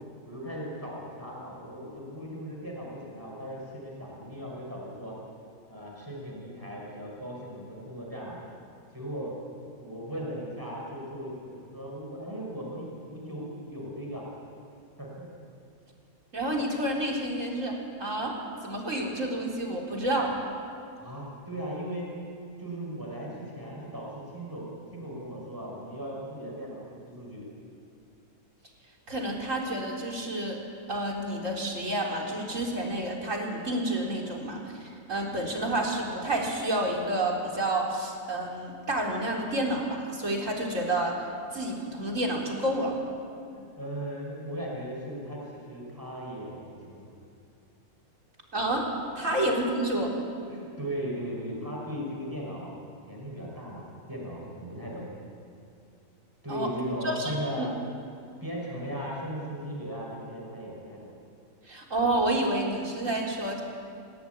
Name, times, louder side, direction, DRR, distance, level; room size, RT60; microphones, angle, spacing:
voice 1, 0.2-5.1 5.7-8.4 8.9-9.4 9.8-14.3 15.0-15.3 21.0-22.2 22.6-27.5 43.5-45.4 45.7-46.6 46.9-47.1 49.2-49.4 50.5-55.1 56.4-57.7 58.4-61.1, equal, 15° right, -3 dB, 5.6 m, -37 dB
voice 2, 16.3-18.4 18.6-20.3 29.1-30.6 30.9-41.2 41.5-43.0 48.5-48.9 49.2-50.1 56.5-56.7 57.0-57.3 57.6-57.7 61.7-63.6, right 1 dB, 60° right, -1 dB, 4.4 m, -29 dB
27.5 x 17.0 x 9.5 m, 2.5 s
omnidirectional pair, 1.5 m